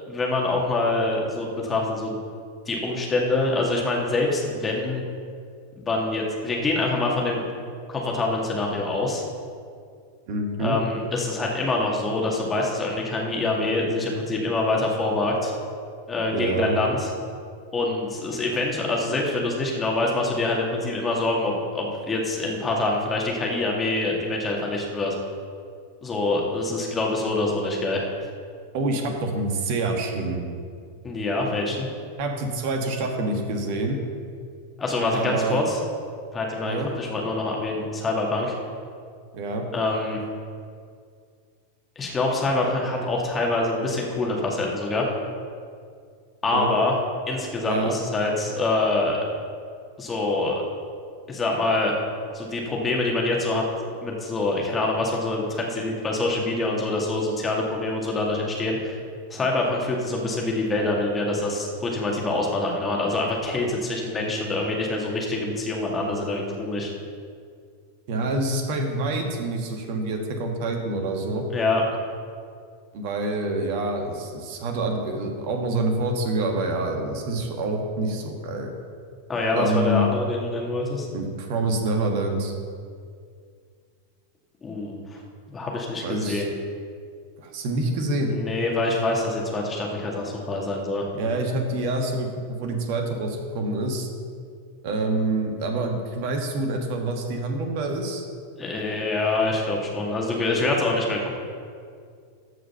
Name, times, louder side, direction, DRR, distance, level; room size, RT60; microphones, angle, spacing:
voice 1, 0.1-2.2 2.7-5.0 5.8-7.4 7.9-9.2 10.6-15.5 16.1-17.1 17.7-25.2 26.0-28.1 31.0-31.9 34.8-35.8 36.3-38.6 39.7-40.2 42.0-45.1 46.4-47.0 47.3-49.2 50.0-50.6 51.3-52.0 52.3-53.6 54.0-58.9 59.3-66.9 71.5-71.8 79.3-81.1 84.6-85.2 85.5-86.5 88.3-91.1 98.6-101.3, left 2 dB, 20° left, -2 dB, 2.0 m, -25 dB
voice 2, 10.3-10.8 16.3-16.7 28.7-30.4 32.2-34.0 35.1-35.6 36.6-36.9 39.3-39.7 46.5-46.7 47.6-48.0 68.1-71.5 72.9-78.7 79.5-80.0 81.1-82.5 86.0-86.4 87.4-88.3 91.1-94.1 94.8-98.2, right 2 dB, 45° right, 4 dB, 1.5 m, -26 dB
14.0 x 5.0 x 5.6 m, 2.2 s
figure-of-eight pair, 90°, 0 cm